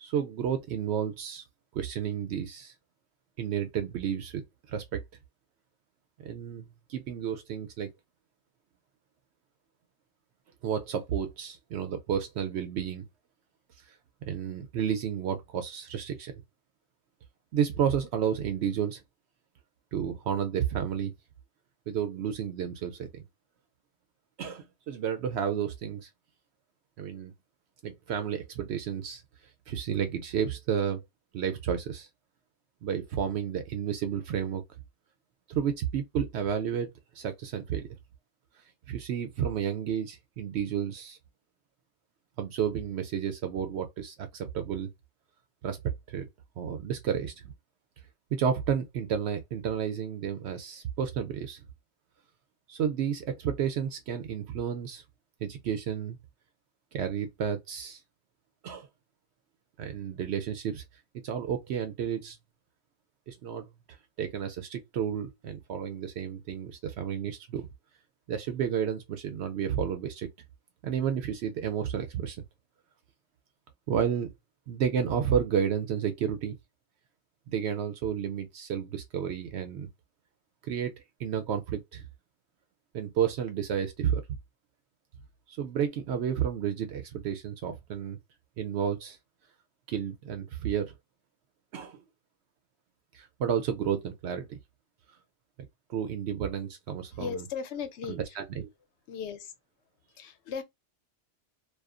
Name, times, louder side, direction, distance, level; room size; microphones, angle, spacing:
voice 1, 0.0-1.4 1.7-2.7 3.4-4.4 4.7-5.0 6.2-7.9 10.6-13.0 13.9-14.0 14.2-16.4 17.5-19.0 19.9-21.1 21.9-23.2 24.4-26.1 27.0-27.3 27.8-29.2 29.7-31.0 31.3-32.1 32.8-34.6 35.5-36.9 37.1-37.9 38.9-41.2 42.4-44.9 45.6-45.8 46.1-46.3 46.6-47.5 48.3-51.6 52.7-55.0 55.4-56.2 56.9-58.0 58.6-58.9 59.8-60.8 61.2-62.4 63.3-63.7 64.2-67.7 68.3-70.3 70.8-72.4 73.9-74.3 74.7-76.5 77.5-79.9 80.6-80.9 81.2-82.0 82.9-84.2 85.5-88.2 88.6-89.2 89.9-90.9 91.7-92.0 93.1-94.6 95.9-97.5 98.1-98.7, right 8 dB, 75° right, 0.8 m, -31 dB
voice 2, 97.0-98.4 99.1-99.5 100.1-100.6, left 7 dB, 80° left, 0.9 m, -37 dB
2.4 x 2.4 x 2.3 m
omnidirectional pair, 1.2 m